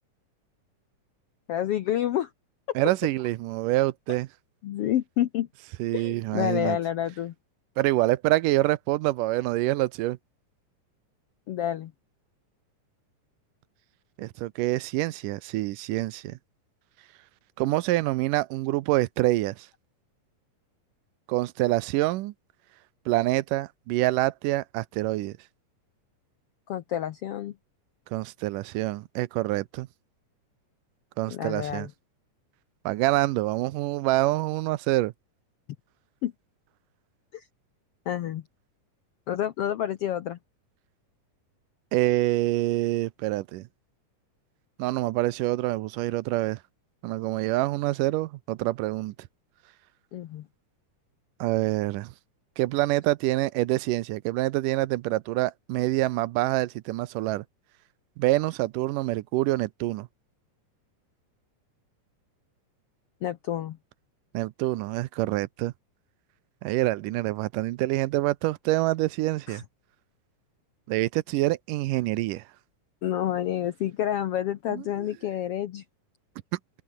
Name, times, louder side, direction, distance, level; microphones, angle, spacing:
voice 1, 1.5-2.3 4.6-5.5 5.9-7.3 11.5-11.9 26.7-27.5 31.3-31.9 36.2-36.3 37.3-37.4 38.1-38.4 39.3-40.4 50.1-50.5 63.2-63.8 69.5-69.6 73.0-75.8, left 11 dB, 75° left, 1.4 m, -29 dB
voice 2, 2.8-4.3 5.8-6.8 7.8-10.2 14.2-16.4 17.6-19.7 21.3-22.3 23.1-25.4 28.1-29.9 31.2-31.9 32.9-35.1 41.9-43.7 44.8-46.6 47.0-49.3 51.4-52.1 52.6-57.4 58.2-60.1 64.3-65.7 66.6-69.6 70.9-72.4 74.7-74.8, right 18 dB, 80° right, 2.3 m, -26 dB
omnidirectional pair, 3.7 m